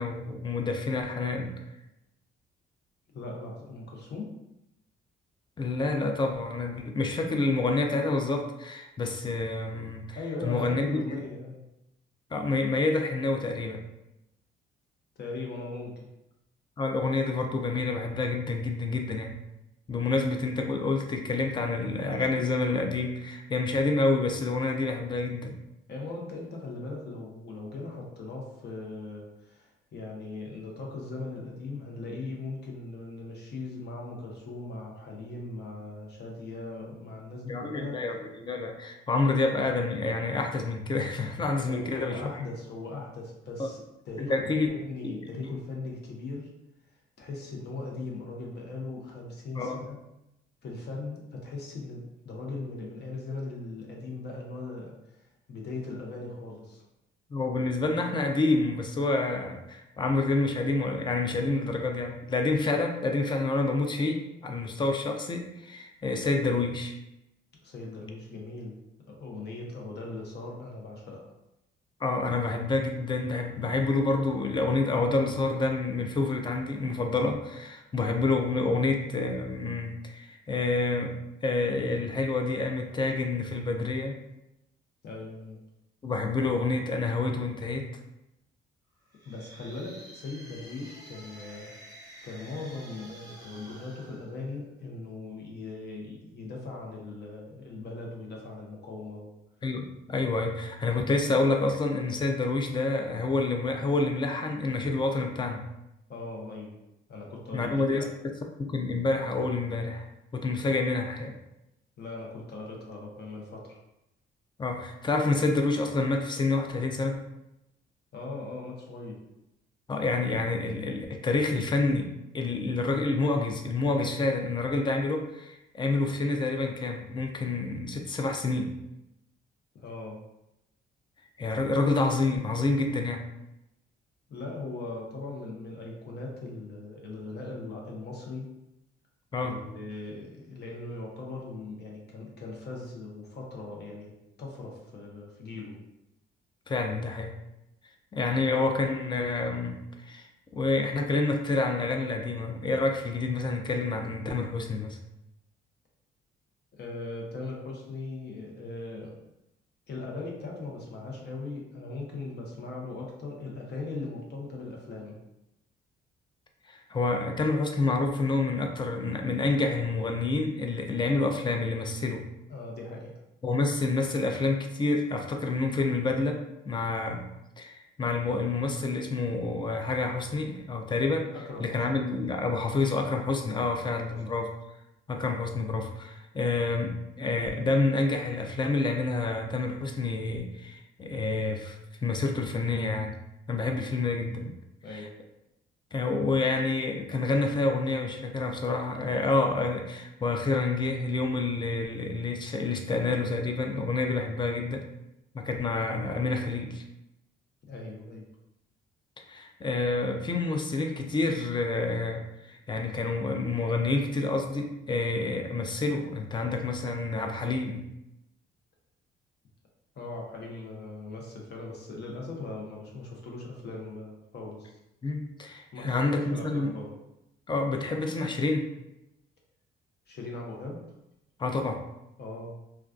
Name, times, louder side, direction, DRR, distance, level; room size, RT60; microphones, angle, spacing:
voice 1, 0.0-1.5 5.6-11.0 12.3-13.8 16.8-19.4 19.9-25.5 37.5-42.2 43.6-43.7 44.3-44.7 45.0-45.5 49.6-49.8 57.3-66.9 72.0-84.2 86.0-87.9 99.6-105.6 107.5-108.0 108.6-110.0 110.3-111.3 114.6-117.2 119.9-128.7 131.4-133.2 139.3-139.6 146.7-147.3 148.1-155.0 166.7-172.2 173.4-177.3 177.6-181.2 181.6-184.5 185.1-193.1 193.5-194.5 194.9-195.1 195.9-204.8 205.3-206.8 209.2-217.8 225.0-226.8 227.5-228.7 231.4-231.8, left 3 dB, 25° left, 4 dB, 0.3 m, -28 dB
voice 2, 3.1-4.3 10.1-11.6 15.2-16.1 25.9-38.0 41.7-46.5 47.2-50.0 50.6-56.8 67.6-68.8 69.1-71.3 85.0-85.6 89.3-99.3 106.1-106.7 107.1-108.1 112.0-113.8 118.1-119.2 129.7-130.2 134.3-138.6 139.4-145.8 156.7-159.2 159.9-165.2 172.5-173.1 181.3-181.8 183.9-184.2 194.8-195.1 207.6-208.2 220.0-224.8 225.7-226.9 230.1-230.8 232.2-232.6, left 3 dB, 55° left, -1 dB, 0.7 m, -39 dB
sound 1, 89.0-95.0, right 1 dB, 20° right, 0.9 m, -50 dB
2.3 x 2.2 x 2.4 m, 0.88 s
cardioid pair, 90°, 20 cm